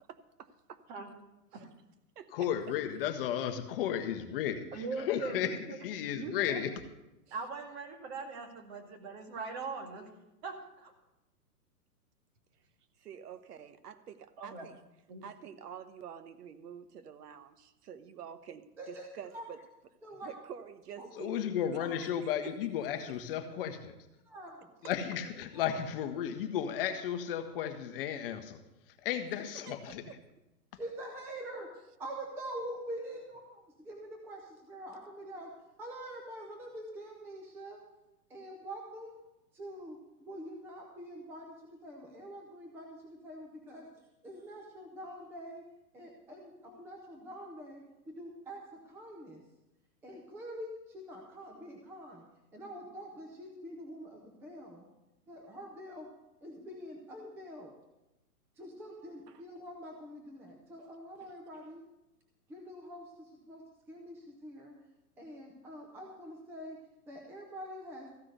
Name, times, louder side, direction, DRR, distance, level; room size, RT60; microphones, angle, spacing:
voice 1, 0.1-0.8 1.5-1.6 2.2-2.5 13.0-14.8 15.2-19.6 20.2-21.5 22.0-22.1 22.4-22.5 29.7-30.2 59.3-59.4 61.2-61.3, right 8 dB, 75° right, 12 dB, 1.1 m, -48 dB
voice 2, 2.3-6.7 21.2-23.9 24.8-28.6 29.0-30.0, left 9 dB, 35° left, 7 dB, 0.9 m, -34 dB
voice 3, 4.7-5.8 6.1-6.7 7.3-10.1 10.4-10.9 14.4-14.7 15.1-15.2, right 4 dB, 40° right, 4 dB, 2.2 m, -41 dB
voice 4, 21.0-21.5 21.8-22.0 24.3-24.7 30.8-31.7 32.0-35.5 35.8-37.8 38.3-39.2 39.5-43.9 44.2-45.6 45.9-49.4 50.0-52.3 52.5-54.8 55.3-56.1 56.4-57.7 58.6-61.8 62.5-63.6 63.9-64.7 65.2-66.8 67.1-68.1, equal, 5° right, 1 dB, 0.7 m, -45 dB
14.5 x 6.1 x 7.9 m, 0.96 s
hypercardioid pair, 150°, 48 cm